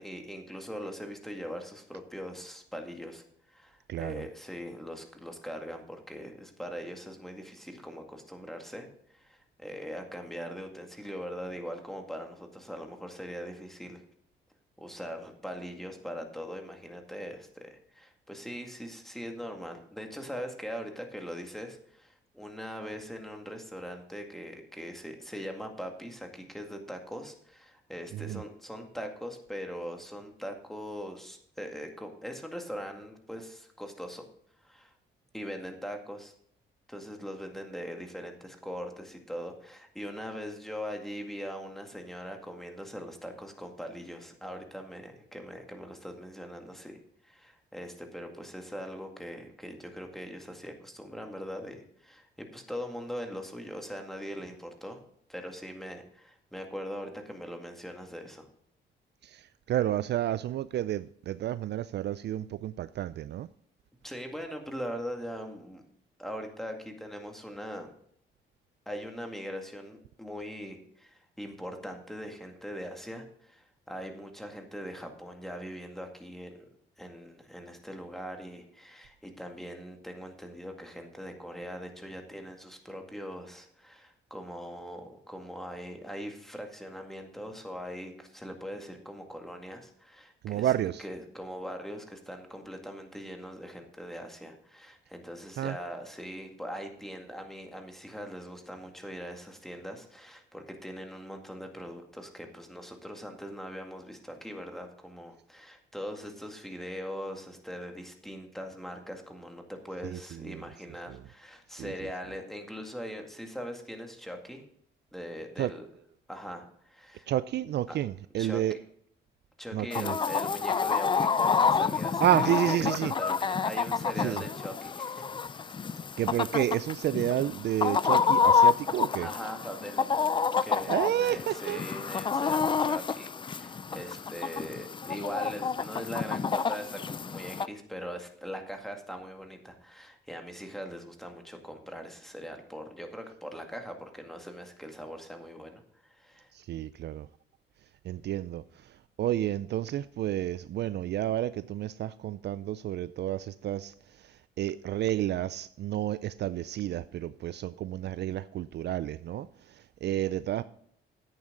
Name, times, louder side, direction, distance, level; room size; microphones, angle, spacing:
voice 1, 0.0-14.0 14.8-34.2 34.6-34.9 35.3-36.3 36.9-47.0 47.2-55.0 55.3-58.5 64.0-65.8 66.2-67.9 68.9-76.7 77.0-114.6 115.1-115.9 116.3-117.3 117.9-118.0 118.4-118.8 119.6-125.3 129.2-146.5, equal, ahead, 2.1 m, -41 dB
voice 2, 3.9-4.2 28.1-28.4 59.2-63.5 90.4-91.0 95.6-95.8 110.0-110.6 111.1-111.2 111.8-112.1 115.6-115.7 117.3-118.8 119.7-120.2 122.2-123.1 124.2-124.4 126.2-129.3 130.9-131.8 146.5-147.3 148.0-160.6, right 12 dB, 60° right, 0.4 m, -30 dB
Chicken rooster, 119.9-137.7, left 6 dB, 25° left, 0.4 m, -28 dB
10.5 x 8.6 x 3.8 m
cardioid pair, 90°, 20 cm